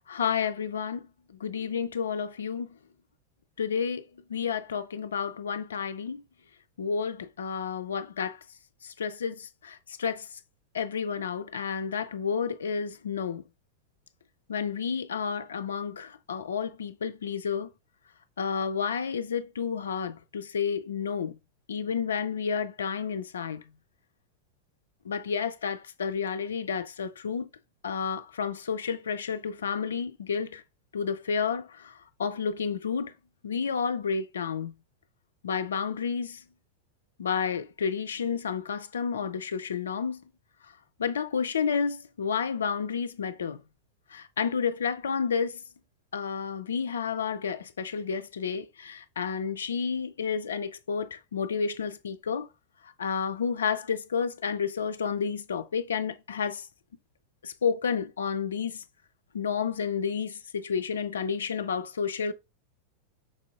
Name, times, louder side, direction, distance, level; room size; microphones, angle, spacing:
voice 1, 0.1-1.1 1.4-2.8 3.6-4.0 4.3-6.2 6.8-8.4 8.8-10.3 10.7-13.4 14.5-17.7 18.4-21.4 21.7-23.6 25.1-27.5 27.8-30.6 30.9-31.9 32.2-33.1 33.4-34.7 35.4-36.4 37.2-40.2 41.0-43.6 44.1-45.6 46.1-52.5 53.0-56.7 57.4-58.8 59.3-62.3, left 6 dB, 65° left, 0.4 m, -30 dB
5.4 x 3.8 x 2.3 m
figure-of-eight pair, 90°, 0 cm